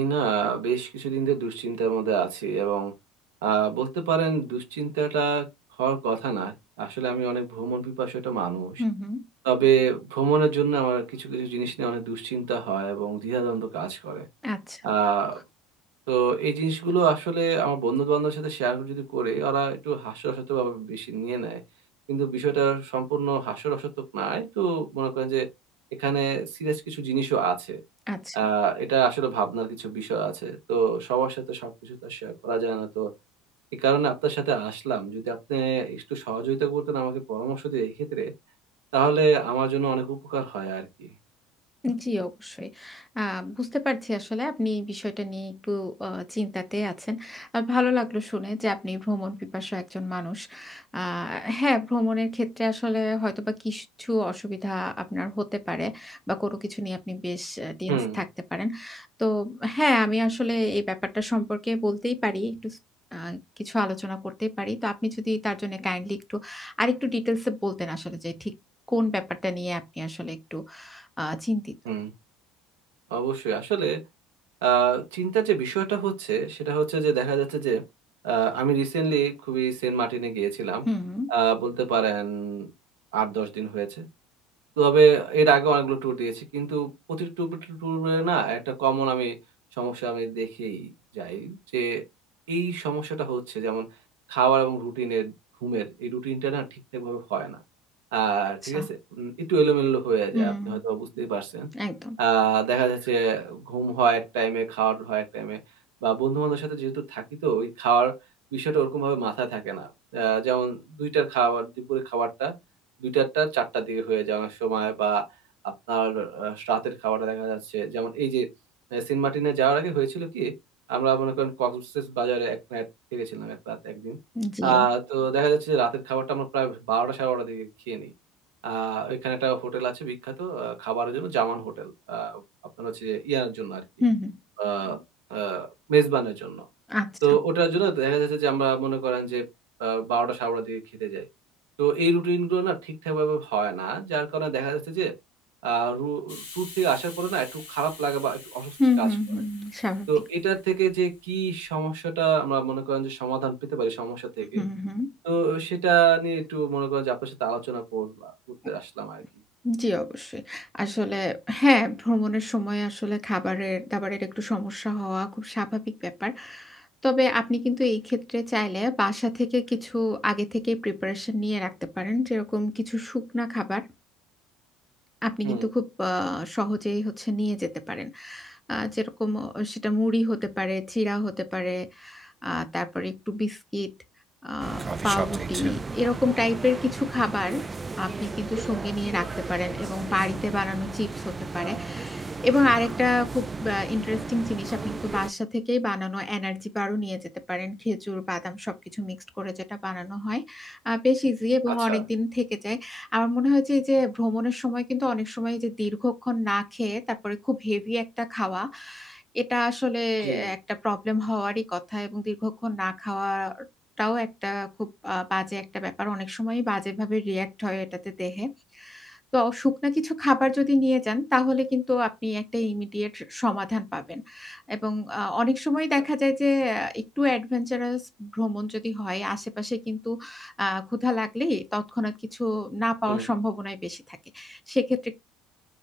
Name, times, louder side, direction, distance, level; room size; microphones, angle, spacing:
voice 1, 0.0-2.9 3.4-5.5 5.8-8.8 9.4-14.2 14.8-15.4 16.1-21.6 22.1-25.5 25.9-27.8 28.3-33.1 33.7-38.3 38.9-41.1 57.9-58.2 71.9-72.1 73.1-74.0 74.6-77.9 78.2-80.9 81.3-82.7 83.1-84.1 84.8-89.4 89.8-92.0 92.5-93.9 94.3-95.3 95.6-96.7 96.9-97.6 98.1-101.7 102.2-105.6 106.0-108.2 108.5-112.5 113.0-115.3 115.6-118.5 118.9-120.5 120.9-124.2 124.6-128.1 128.6-132.4 132.8-133.8 134.6-135.0 135.3-136.6 137.2-139.5 139.8-141.3 141.8-145.2 145.6-149.1 150.1-154.6 155.2-158.3 158.7-159.2 175.4-175.7 201.7-202.0 210.2-210.5 233.1-233.2, right 6 dB, 80° right, 0.7 m, -26 dB
voice 2, 8.8-9.2 14.4-14.8 28.1-28.4 41.8-62.8 63.1-68.6 68.9-71.9 80.9-81.3 98.6-98.9 100.3-100.8 101.7-102.2 124.3-124.9 134.0-134.4 136.9-137.4 148.8-150.1 154.5-155.1 158.6-158.7 159.6-173.9 175.2-184.0 184.4-187.7 188.0-213.7 214.0-235.2, left 1 dB, 5° left, 0.7 m, -27 dB
Hiss, 146.3-151.7, left 4 dB, 80° left, 0.8 m, -46 dB
sound 1, 184.6-195.3, right 4 dB, 25° right, 0.3 m, -34 dB
4.7 x 2.0 x 2.7 m
hypercardioid pair, 65°, 0 cm